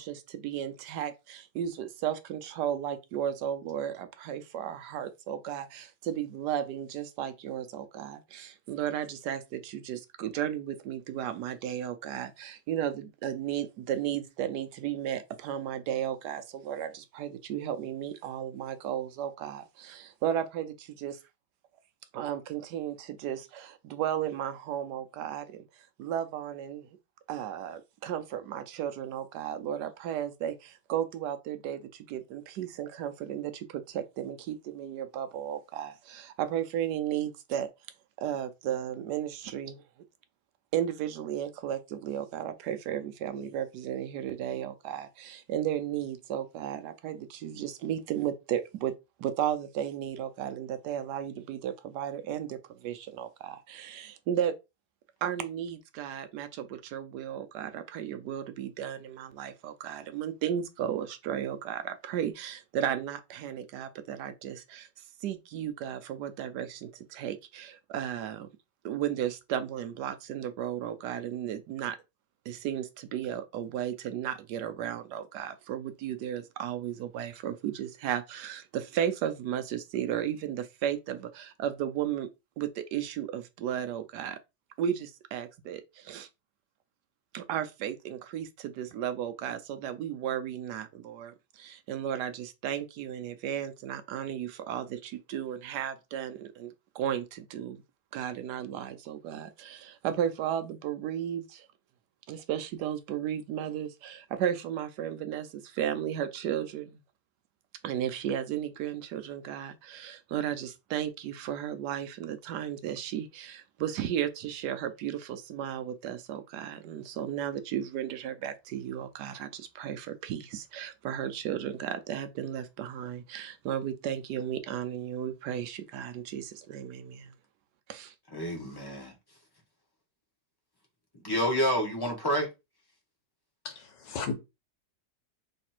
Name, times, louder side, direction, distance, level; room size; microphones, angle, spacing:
voice 1, 0.0-21.2 22.1-27.0 27.3-37.7 38.2-39.8 40.7-48.9 49.2-54.5 55.2-68.5 68.8-72.0 72.5-82.3 82.6-84.4 84.8-86.3 87.3-97.8 98.1-101.7 102.3-107.0 107.8-127.3 127.9-128.1, right 10 dB, 75° right, 1.1 m, -34 dB
voice 2, 128.3-129.1 131.2-132.5, equal, 15° left, 1.1 m, -28 dB
voice 3, 133.7-134.3, left 5 dB, 80° left, 1.7 m, -35 dB
3.3 x 3.3 x 4.2 m
omnidirectional pair, 1.9 m